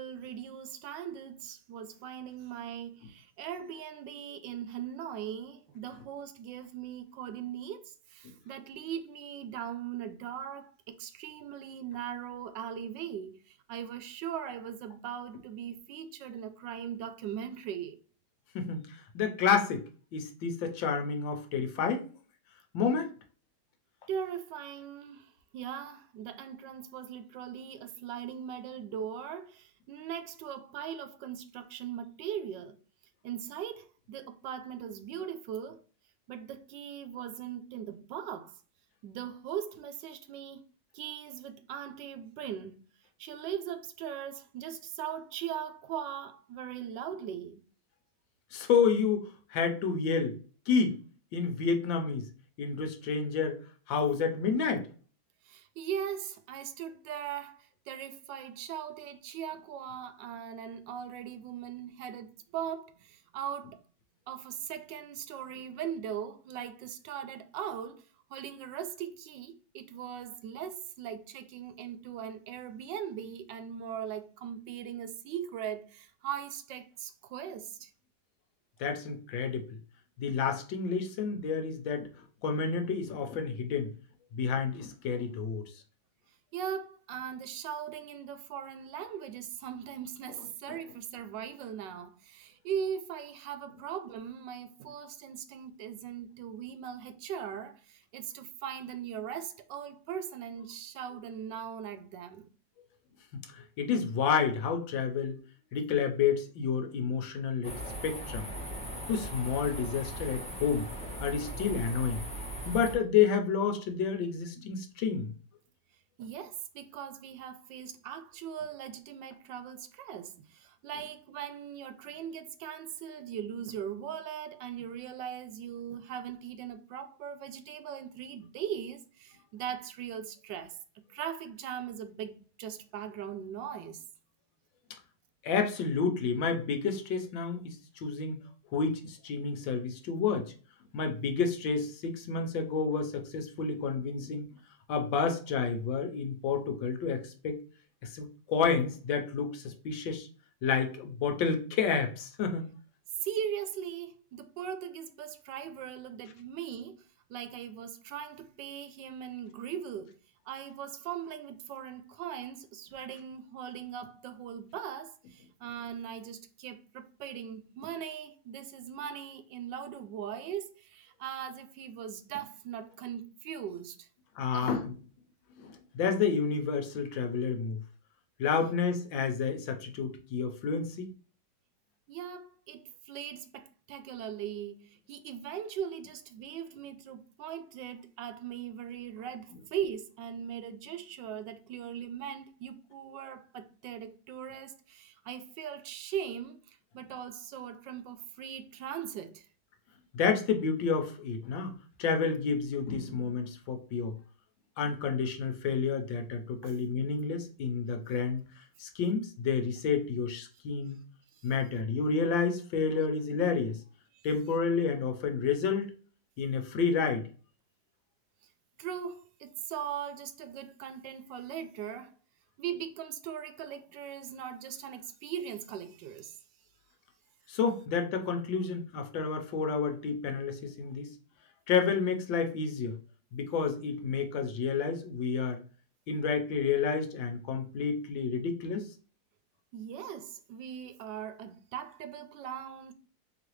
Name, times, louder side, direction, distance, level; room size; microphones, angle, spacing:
voice 1, 0.0-18.0 24.1-32.8 33.2-35.8 36.3-38.5 39.0-40.6 40.9-42.8 43.2-47.6 55.4-63.8 64.3-77.9 86.5-102.5 116.2-130.8 131.1-134.0 153.2-157.0 157.3-160.2 160.5-174.1 174.5-174.8 182.1-199.4 206.6-206.7 211.4-211.5 214.1-214.3 218.8-222.1 222.6-226.4 239.7-242.9, right 9 dB, 75° right, 1.2 m, -40 dB
voice 2, 18.5-19.8 20.1-22.1 22.7-23.1 48.5-50.4 50.7-51.0 51.3-52.3 52.6-53.6 53.9-54.9 78.8-79.7 80.2-82.1 82.4-83.9 84.3-85.6 103.3-105.3 105.7-107.7 108.0-108.5 109.1-110.9 111.2-112.2 112.6-115.3 135.4-138.4 138.7-140.5 140.9-144.5 144.9-147.6 148.0-150.3 150.6-152.7 174.4-174.9 175.6-177.8 178.4-181.1 200.1-201.7 202.0-204.2 204.8-208.4 208.8-211.0 211.4-213.8 214.2-215.9 216.4-217.3 227.5-231.1 231.7-232.9 233.3-235.6 236.1-238.9, left 5 dB, 85° left, 1.5 m, -30 dB
sound 1, 107.6-112.9, equal, 5° left, 0.6 m, -39 dB
4.0 x 3.3 x 3.1 m
omnidirectional pair, 2.0 m